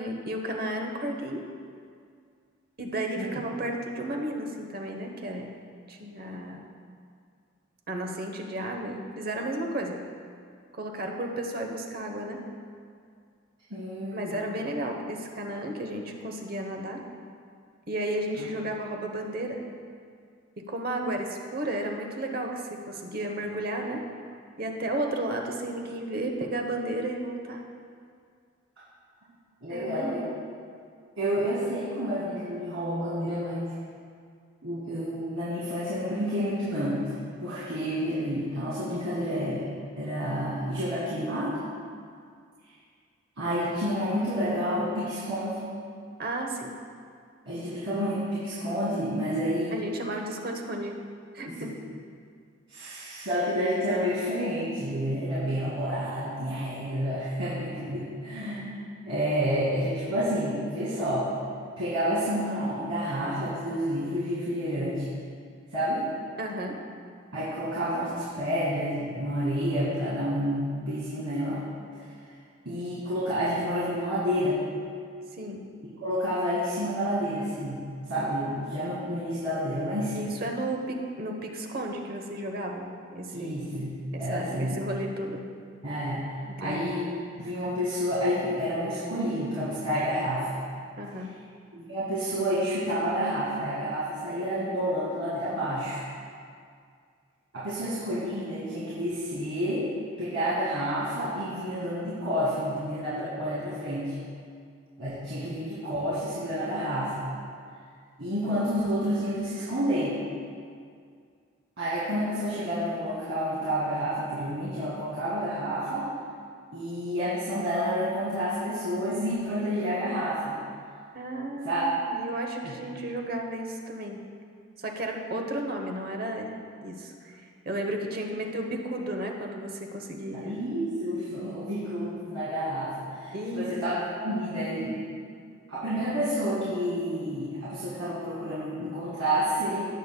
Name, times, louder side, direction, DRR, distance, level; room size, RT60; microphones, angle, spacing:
voice 1, 0.0-1.4 2.8-5.5 5.9-6.6 7.9-10.0 10.7-12.4 14.1-17.0 17.9-19.6 20.6-24.0 24.6-27.6 29.7-30.3 46.2-46.8 49.7-51.0 51.3-51.7 66.4-66.8 75.3-75.6 80.1-83.6 84.1-85.4 86.6-86.9 91.0-91.3 121.1-124.2 124.8-126.5 126.8-130.6 133.3-133.7 137.7-137.8, right 1 dB, 50° right, 3 dB, 0.9 m, -33 dB
voice 2, 13.7-14.4 18.4-18.5 29.6-30.4 31.2-33.7 34.6-37.1 37.4-39.6 40.0-41.6 43.4-45.6 47.5-49.8 51.4-51.7 52.7-58.7 59.1-61.3 61.8-65.0 65.7-66.0 67.3-71.6 71.9-72.3 72.7-74.6 75.8-80.3 83.3-84.8 85.8-87.1 87.4-90.6 91.7-96.0 97.5-99.9 100.2-104.1 105.0-107.3 108.2-110.2 111.8-116.1 116.7-120.6 121.6-121.8 122.6-122.7 130.3-135.0 135.7-139.9, equal, 70° right, -9 dB, 2.0 m, -29 dB
17.5 x 7.2 x 2.2 m, 2.2 s
head